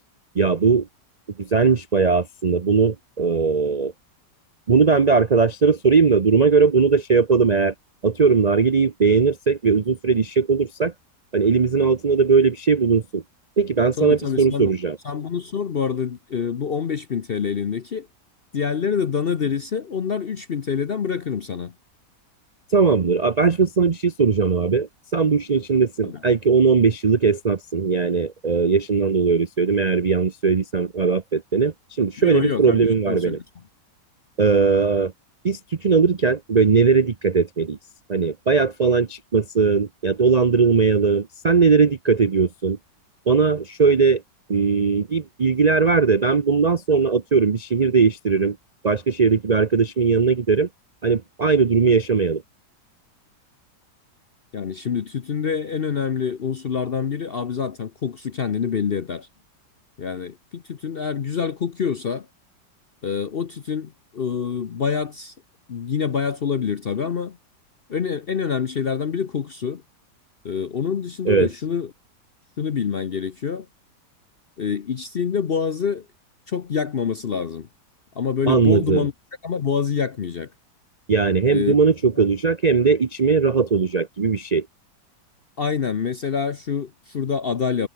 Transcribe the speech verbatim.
Ya bu güzelmiş bayağı aslında. Bunu e, bunu ben bir arkadaşlara sorayım da duruma göre bunu da şey yapalım, eğer atıyorum nargileyi beğenirsek ve uzun süreli işecek olursak hani elimizin altında da böyle bir şey bulunsun. Peki ben Tabii sana bir tabii soru sen, soracağım. sen bunu sor. Bu arada e, bu on beş bin T L elindeki. Diğerleri de dana derisi. Onlar üç bin T L'den bırakırım sana. Tamamdır. Abi ben şimdi sana bir şey soracağım abi. Sen bu işin içindesin. Tabii. Belki on on beş yıllık esnafsın. Yani e, yaşından dolayı öyle söyledim. Eğer bir yanlış söylediysem abi affet beni. Şimdi şöyle Yok bir yok problemim kardeşim, doğru var benim. söylüyorsun. Ee, biz tütün alırken böyle nelere dikkat etmeliyiz? Hani bayat falan çıkmasın ya dolandırılmayalım. Sen nelere dikkat ediyorsun? Bana şöyle hmm, bir bilgiler ver de ben bundan sonra atıyorum bir şehir değiştiririm. Başka şehirdeki bir arkadaşımın yanına giderim. Hani aynı durumu yaşamayalım. Yani şimdi tütünde en önemli unsurlardan biri abi zaten kokusu kendini belli eder. Yani bir tütün eğer güzel kokuyorsa e, o tütün e, bayat yine bayat olabilir tabii ama öne- en önemli şeylerden biri kokusu. E, onun dışında da Evet. şunu şunu bilmen gerekiyor. E, içtiğinde boğazı çok yakmaması lazım. Ama böyle bol duman Anladım. olacak ama boğazı yakmayacak. Yani hem E, dumanı çok olacak hem de içime rahat olacak gibi bir şey. aynen mesela şu şurada Adalya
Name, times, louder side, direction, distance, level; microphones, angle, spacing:
voice 1, 0.3-0.9 1.4-3.9 4.7-7.7 8.0-10.9 11.3-13.2 13.6-15.0 22.7-33.4 34.4-35.1 35.4-37.8 38.1-42.8 43.3-44.2 44.5-48.6 48.8-50.7 51.0-52.4 71.3-71.5 78.5-79.1 81.1-84.7, right 5 dB, 50° right, 0.4 m, -19 dB
voice 2, 14.0-14.7 15.0-18.1 18.5-21.7 26.0-26.2 32.2-33.4 54.5-59.3 60.0-62.3 63.0-65.3 65.7-67.4 67.9-69.8 70.4-71.9 72.6-73.7 74.6-76.1 76.5-77.7 78.1-79.1 79.4-80.5 81.5-81.8 82.1-82.3 85.6-87.9, left 6 dB, 50° left, 0.7 m, -26 dB
omnidirectional pair, 1.9 m